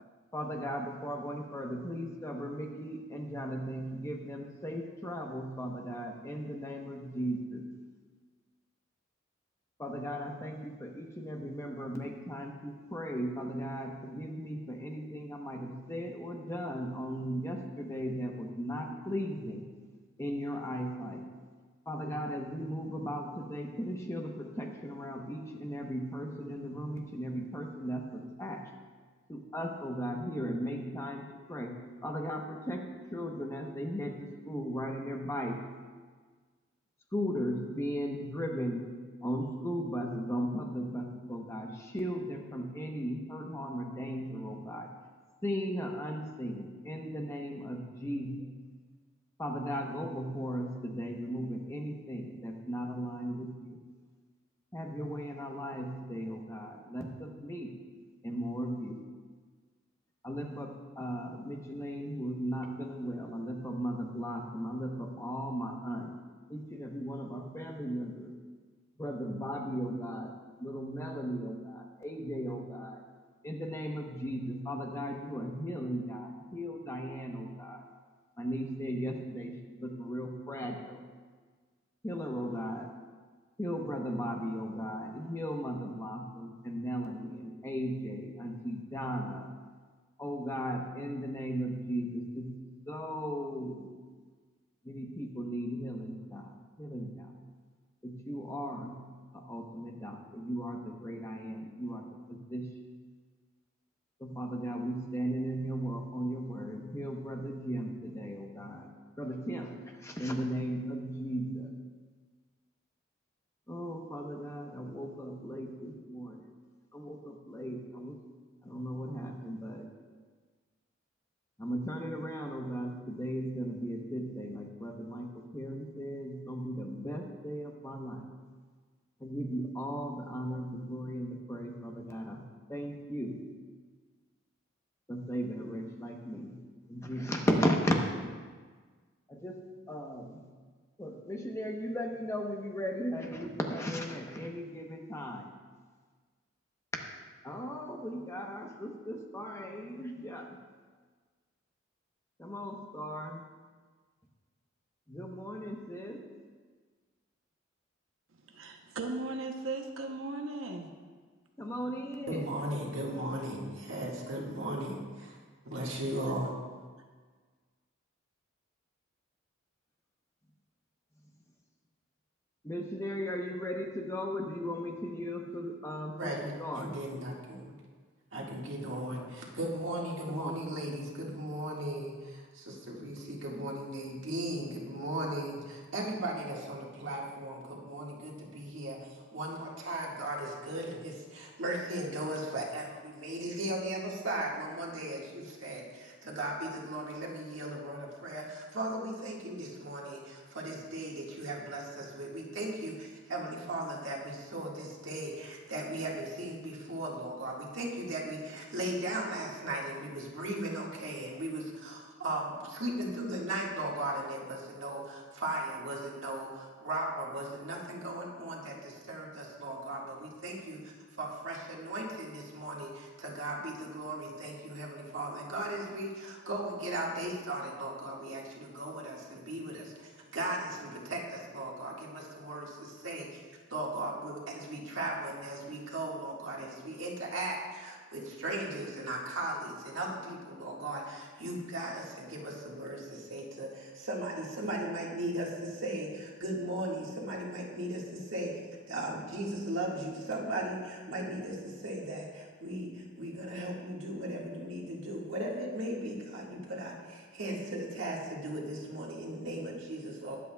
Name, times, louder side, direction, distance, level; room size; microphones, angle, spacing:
voice 1, 0.3-7.7 9.8-19.7 20.2-21.3 21.9-28.7 29.3-32.9 33.1-35.6 37.1-38.9 39.2-44.9 45.4-48.4 49.4-53.8 54.7-57.8 58.2-59.0 60.2-66.1 66.5-68.3 69.0-73.0 73.4-77.9 78.4-81.0 82.0-82.9 83.6-89.5 90.2-92.6 92.9-94.0 94.8-97.4 98.0-99.1 99.3-102.7 104.2-108.9 109.2-111.8 113.7-116.4 116.9-118.2 118.6-119.9 121.6-128.3 129.2-132.4 132.7-133.5 135.1-138.2 139.3-140.4 141.0-145.5 147.4-150.6 152.4-153.4 155.1-156.2 161.6-162.5 172.6-176.3 176.6-177.0 179.2-179.3 180.3-180.5, equal, 15° left, 0.9 m, -37 dB
voice 2, 158.5-160.9, right 2 dB, 85° right, 0.9 m, -37 dB
voice 3, 162.3-165.4 165.6-166.6 176.2-177.7 178.3-233.4 233.7-248.5 248.8-260.4, right 1 dB, 70° right, 1.9 m, -37 dB
21.0 x 8.2 x 2.3 m
head